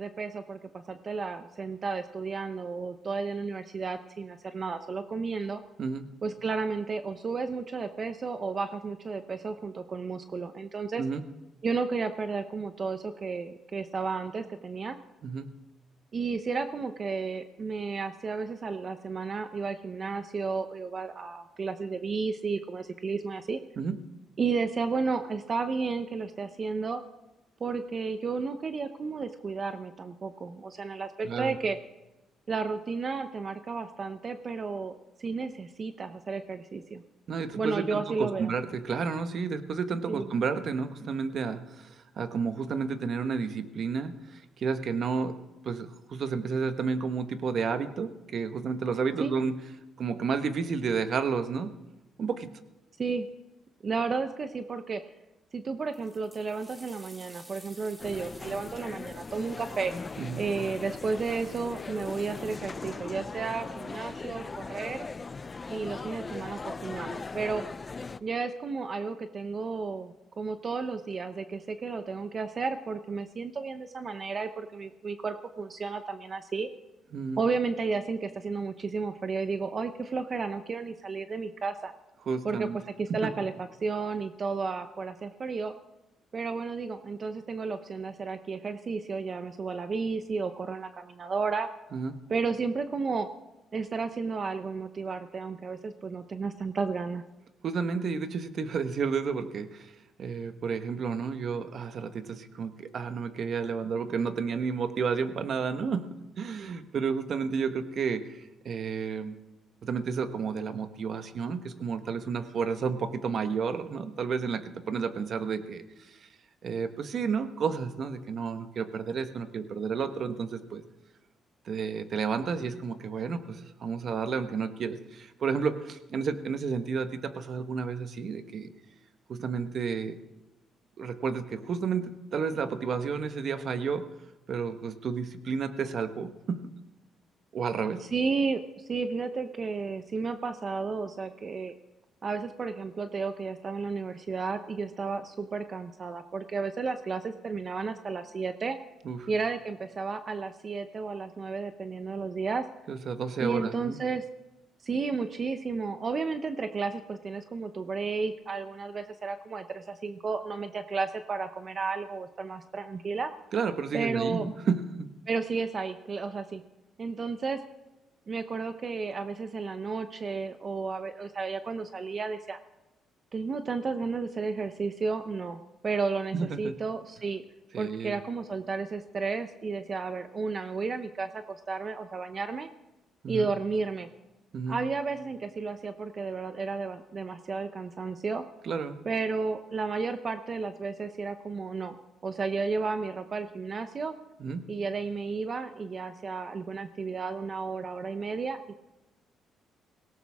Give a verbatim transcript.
de peso, porque pasártela sentada estudiando o todo el día en la universidad sin hacer nada, solo comiendo, Ujú. pues claramente o subes mucho de peso o bajas mucho de peso junto con músculo. Entonces, Ujú. yo no quería perder como todo eso que que estaba antes, que tenía. Ujú. Y sí era como que me hacía a veces a la semana, iba al gimnasio, iba a clases de bici, como de ciclismo y así. Ujú. Y decía, bueno, está bien que lo esté haciendo, porque yo no quería como descuidarme tampoco. O sea, en el aspecto de Claro. que la rutina te marca bastante, pero sí necesitas hacer ejercicio. No, y después Bueno, de yo tanto así lo veo. acostumbrarte, claro, ¿no? Sí, después de tanto Sí. acostumbrarte, ¿no? Justamente a a como justamente tener una disciplina, quieras que no, pues, justo se empieza a hacer también como un tipo de hábito, que justamente los hábitos Sí. son como que más difícil de dejarlos, ¿no? Un poquito. Sí, la verdad es que sí, porque si tú, por ejemplo, te levantas en la mañana, por ejemplo, ahorita yo me levanto en la mañana, tomo un café, Ujú. eh, después de eso me voy a hacer ejercicio, ya sea gimnasio, correr y los fines de semana cocinar, pero ya es como algo que tengo como todos los días, de que sé que lo tengo que hacer porque me siento bien de esa manera y porque mi, mi cuerpo funciona también así. Mm, Obviamente hay días en que está haciendo muchísimo frío y digo, ay, qué flojera, no quiero ni salir de mi casa, porque pues justamente. aquí está la calefacción y todo afuera hace frío, pero bueno, digo, entonces tengo la opción de hacer aquí ejercicio, ya me subo a la bici o corro en la caminadora, Ajá. pero siempre como estar haciendo algo y motivarte, aunque a veces pues no tengas tantas ganas. Justamente, y de hecho sí te iba a decir de eso porque, eh, por ejemplo, ¿no? Yo hace ratito así como que, ah, no me quería levantar porque no tenía ni motivación para nada, ¿no? Pero justamente yo creo que, eh, justamente eso como de la motivación, que es como tal vez una fuerza un poquito mayor, ¿no? Tal vez en la que te pones a pensar de que, eh, pues sí, ¿no? Cosas, ¿no? De que no, no quiero perder esto, no quiero perder el otro, entonces pues te, te levantas y es como que, bueno, pues vamos a darle aunque no quieres. Por ejemplo, en ese, en ese sentido, ¿a ti te ha pasado alguna vez así? De que justamente recuerdes que justamente tal vez la motivación ese día falló, pero pues tu disciplina te salvó. O al revés. Sí, sí, fíjate que sí me ha pasado, o sea que a veces, por ejemplo, te digo que ya estaba en la universidad y yo estaba súper cansada, porque a veces las clases terminaban hasta las siete Uf, y era de que empezaba a las siete o a las nueve dependiendo de los días. o sea, doce Y horas, ¿no? entonces, sí, muchísimo. Obviamente entre clases pues tienes como tu break, algunas veces era como de tres a cinco no metí a clase para comer algo o estar más tranquila, Claro, pero sigues ahí, ¿no? pero pero sigues ahí, cl o sea, sí. Entonces, me acuerdo que a veces en la noche o a ve o sea, ya cuando salía decía: "Tengo tantas ganas de hacer ejercicio, no, pero lo necesito, sí", porque quería Sí, como soltar ese estrés y decía: "A ver, una, me voy a ir a mi casa a acostarme, o sea, bañarme y ujú, dormirme". ujú. Había veces en que sí lo hacía porque de verdad era deba demasiado el cansancio, Claro, pero la mayor parte de las veces sí era como no. O sea, yo llevaba mi ropa al gimnasio ujú. y ya de ahí me iba y ya hacía alguna actividad una hora, hora y media y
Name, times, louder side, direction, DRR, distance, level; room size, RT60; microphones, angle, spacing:
voice 1, 0.0-5.6 6.2-11.0 11.6-15.0 16.1-23.6 24.4-27.0 27.6-31.8 32.5-37.0 37.6-38.5 40.1-40.3 49.2-49.3 53.0-53.3 53.8-55.0 55.5-59.9 60.4-65.1 65.7-67.6 68.2-76.7 77.4-81.9 82.4-82.7 83.0-85.7 86.3-91.7 92.3-93.3 93.7-97.2 138.0-141.7 142.2-148.8 149.3-152.6 153.4-154.2 154.8-163.3 163.9-164.5 165.3-166.6 167.0-167.6 168.3-172.6 173.3-177.4 177.8-182.7 183.3-184.1 184.7-188.4 189.0-192.0 192.2-194.1 194.7-198.7, right 4 dB, 40° right, 9 dB, 0.8 m, -32 dB
voice 2, 31.2-31.6 37.3-45.3 45.6-49.6 50.0-51.7 52.2-52.5 60.2-60.4 77.1-77.4 82.3-82.8 83.2-83.3 91.9-92.2 97.6-99.9 100.2-106.1 106.4-109.4 109.8-116.3 116.6-120.8 121.6-128.7 129.3-130.2 131.0-134.0 134.5-136.6 137.5-138.0 149.0-149.3 152.9-154.0 163.5-165.1 176.3-176.7 177.7-178.2 183.2-183.5 184.5-184.8 188.6-189.0 194.4-194.6, right 5 dB, 60° right, 9 dB, 1.3 m, -31 dB
sound 1, 55.9-62.6, right 1 dB, 20° right, 2.6 m, -54 dB
sound 2, 58.0-68.2, left 4 dB, 30° left, 0.5 m, -39 dB
18.0 x 17.5 x 3.6 m, 1.0 s
cardioid pair, 90°, 0 cm